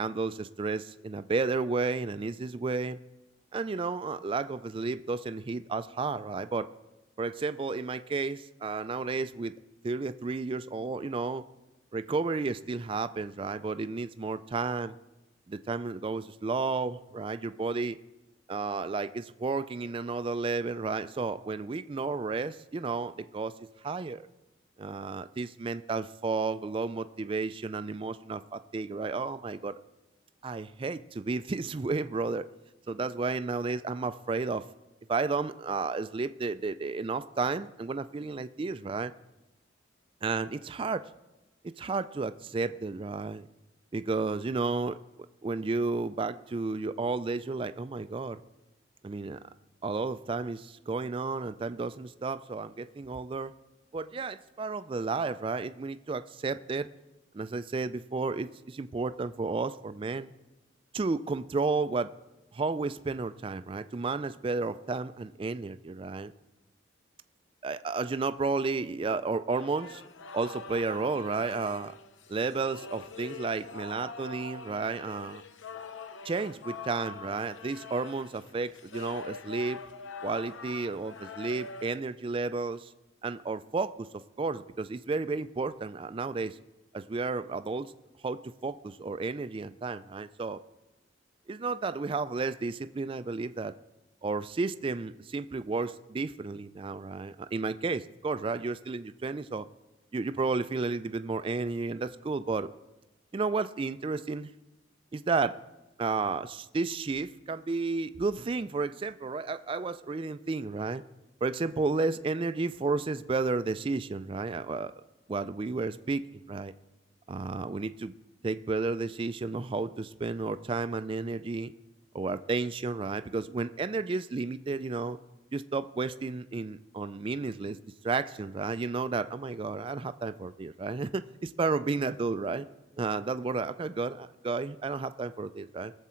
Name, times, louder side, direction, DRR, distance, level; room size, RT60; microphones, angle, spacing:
voice 1, 0.0-3.0 3.5-6.7 7.2-9.5 9.8-11.4 11.9-15.0 15.5-18.0 18.5-23.5 23.8-24.3 24.8-29.7 30.4-32.5 32.9-34.6 35.1-39.1 40.2-41.1 41.8-43.5 43.9-45.0 45.4-48.4 49.0-49.4 49.8-53.5 53.9-56.9 57.3-60.3 60.9-62.1 62.5-66.3 67.6-70.0 70.3-71.9 72.3-75.4 76.2-79.8 80.2-82.9 83.2-84.1 84.4-86.6 86.9-87.9 88.2-90.6 91.5-93.7 94.2-99.7 100.1-102.7 103.3-104.5 105.1-105.6 106.0-111.0 111.4-114.9 115.3-116.7 117.3-118.1 118.4-121.7 122.1-125.2 125.5-127.8 128.0-132.7 133.0-135.9, right 3 dB, 25° right, 12 dB, 0.3 m, -32 dB
sound 1, 69.5-82.0, left 4 dB, 80° left, 0.7 m, -44 dB
20.0 x 7.3 x 4.4 m, 1.0 s
head